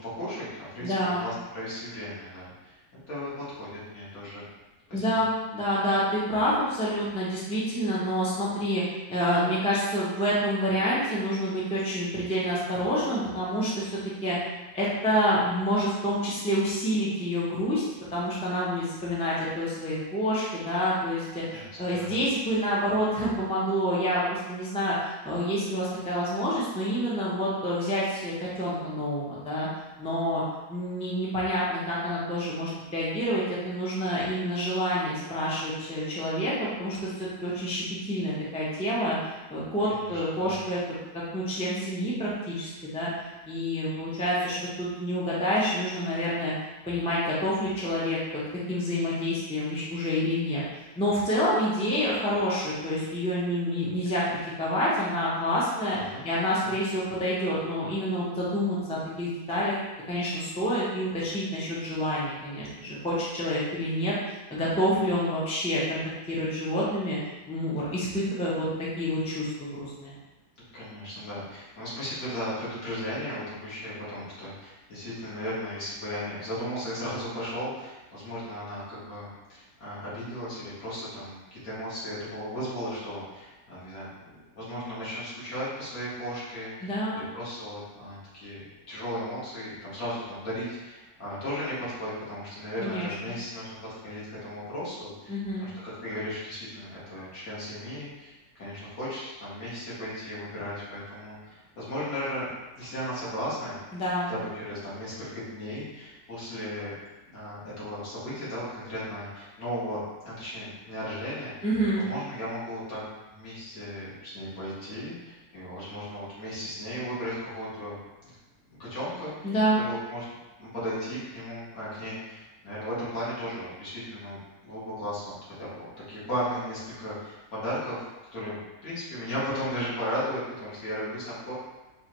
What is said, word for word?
Похожий, а, в принципе, Да. классно провести время, да. Это подходит мне тоже. Да, Спасибо. да, да, ты прав абсолютно, действительно. Но смотри, э, мне кажется, в этом варианте нужно быть очень предельно осторожным, потому что всё-таки это может в том числе усилить её грусть, потому что она будет вспоминать о той своей кошке, да. То есть, э, Ясно, да. здесь бы, наоборот, помогло. Я просто не знаю, э, есть ли у вас такая возможность, но именно вот взять котёнка нового, да, но не непонятно, как она тоже может реагировать. Это нужно именно желание спрашивать у человека, потому что всё-таки очень щепетильная такая тема. Э, кот, э, Конечно, да. кошка- это как, ну, член семьи практически, да. И получается, что тут не угадаешь. Нужно, наверное, понимать, готов ли человек к таким взаимодействиям ищ уже или нет. Но в целом идея хорошая, то есть её не не нельзя критиковать, она классная, Да. и она, скорее всего, подойдет. Но именно вот задуматься о таких деталях, это, конечно, стоит, и уточнить насчет желания, конечно же, хочет человек или нет, готов ли он вообще контактировать с животными, ну, испытывая вот такие вот чувства грустные. Конечно, да. Ну, спасибо за предупреждение в этом ключе, потому что действительно, наверное, если бы я не задумался и сразу пошел, возможно, она как бы, а, обиделась или просто там какие-то эмоции это было вызвало, что, а, не знаю, возможно, начнет скучать по своей кошке Да. или просто вот, а, такие тяжелые эмоции, там сразу там дарить, а, тоже не подходит, потому что, наверное, Конечно. вместе нужно подходить к этому вопросу. Потому Мгм. что, как ты говоришь, действительно, это член семьи. Конечно, хочется там вместе пойти выбирать, поэтому, возможно, даже если она согласна, Да. хотя бы через там несколько дней после, а, этого события, да, вот конкретно нового, а, точнее, дня рождения, Мгм. возможно, я могу вот так вместе с ней пойти и, возможно, вот вместе с ней выбрать какого-то котенка, Да. который вот может, м, подойти к нему, а, к ней. Наверно, в этом плане тоже действительно было бы классно, вот хотя бы вот такие парные несколько подарков, которые, в принципе, меня потом даже порадуют, потому что я люблю сам кот.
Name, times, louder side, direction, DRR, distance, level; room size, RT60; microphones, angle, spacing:
voice 1, 0.0-2.8 3.1-4.4 4.9-5.0 21.5-22.2 39.9-40.6 55.9-56.2 56.6-56.8 70.7-88.6 88.9-103.8 104.3-106.9 107.3-111.5 112.0-113.0 113.3-118.3 118.8-120.2 120.6-131.5, equal, 70° left, -10 dB, 2.0 m, -36 dB
voice 2, 0.8-1.3 4.9-8.8 9.1-14.4 14.7-17.8 18.1-29.7 30.0-30.4 30.7-40.8 41.3-43.1 43.5-46.5 46.9-48.4 48.7-50.6 51.0-56.0 56.2-59.8 60.1-66.0 66.3-67.2 67.5-68.7 69.0-70.1 86.8-87.3 92.8-93.4 95.3-95.7 103.9-104.3 111.6-112.1 119.4-119.8, equal, 5° left, -7 dB, 0.5 m, -28 dB
4.8 x 2.5 x 3.0 m, 1.1 s
omnidirectional pair, 1.6 m